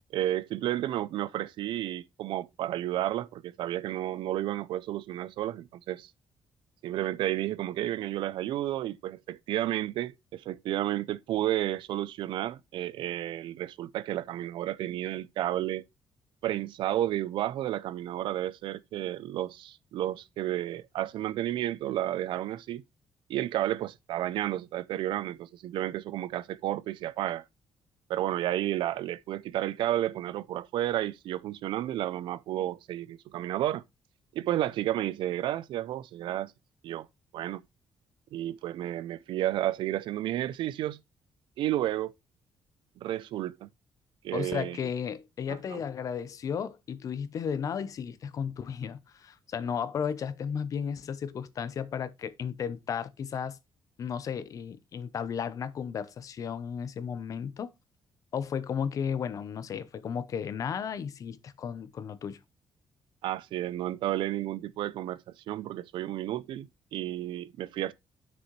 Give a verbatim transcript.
Eh, simplemente me, me ofrecí como para ayudarlas porque sabía que no, no lo iban a poder solucionar solas, entonces simplemente ahí dije como que "Ey, venga, yo les ayudo y pues efectivamente, efectivamente pude solucionar. Eh, eh, resulta que la caminadora tenía el cable prensado debajo de la caminadora, debe ser que los, los que hacen mantenimiento la dejaron así y el cable pues se está dañando, se está deteriorando, entonces simplemente eso como que hace corto y se apaga. Pero bueno, y ahí la- le pude quitar el cable, ponerlo por afuera y siguió funcionando y la mamá pudo seguir en su caminadora. Y pues la chica me dice, gracias, José, gracias. Y yo, bueno, y pues me, me fui a, a seguir haciendo mis ejercicios y luego resulta O sea que, que ella te ajá, agradeció y tú dijiste de nada y seguiste con tu vida. O sea, no aprovechaste más bien esa circunstancia para que intentar quizás, no sé, y- entablar una conversación en ese momento. O fue como que, bueno, no sé, fue como que de nada y seguiste con, con lo tuyo. así es, no entablé ningún tipo de conversación porque soy un inútil y me fui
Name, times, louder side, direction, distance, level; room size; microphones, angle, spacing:
voice 1, 0.1-6.1 6.8-15.9 16.4-22.8 23.3-27.4 28.1-33.8 34.3-36.5 36.8-37.1 37.3-37.6 38.3-41.0 41.6-42.1 43.0-43.7 44.2-44.8 45.5-45.8 63.2-65.2 65.5-67.9, right 13 dB, 80° right, 0.5 m, -32 dB
voice 2, 44.3-53.6 54.0-57.7 58.3-62.4, left 7 dB, 45° left, 0.7 m, -34 dB
10.0 x 6.2 x 3.1 m
cardioid pair, 165°, 8 cm